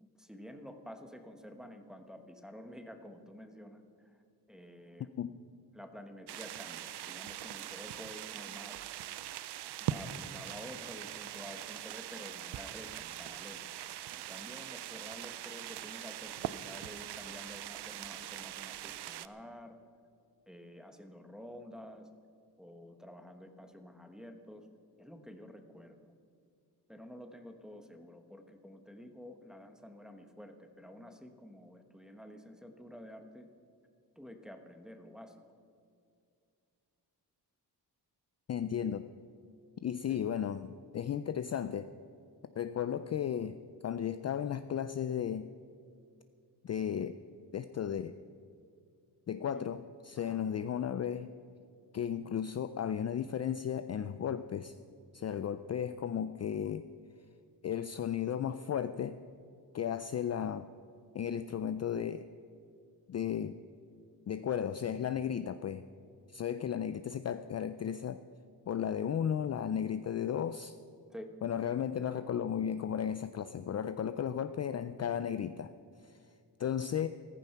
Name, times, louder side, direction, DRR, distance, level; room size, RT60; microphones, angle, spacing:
voice 1, 0.0-4.2 4.5-5.1 5.7-8.8 9.9-13.7 14.1-19.8 20.5-22.1 22.6-24.7 25.0-26.1 26.9-33.5 34.2-35.4 40.1-40.2 49.5-49.7 50.2-50.4 71.1-71.3, equal, ahead, 7 dB, 1.1 m, -50 dB
sound 1, 6.3-19.3, right 11 dB, 75° right, 0.6 m, -42 dB
voice 2, 38.5-39.1 39.8-41.9 42.6-43.6 43.8-45.4 46.6-47.2 47.5-48.1 49.3-51.3 51.9-54.8 55.1-56.9 57.6-59.2 59.7-60.7 61.1-62.3 63.1-63.6 64.3-65.8 66.3-68.2 68.7-70.7 71.4-75.7 76.0-76.2 76.6-77.1, left 9 dB, 40° left, 11 dB, 0.4 m, -34 dB
15.0 x 14.0 x 5.7 m, 2.4 s
wide cardioid pair, 155°, 40 cm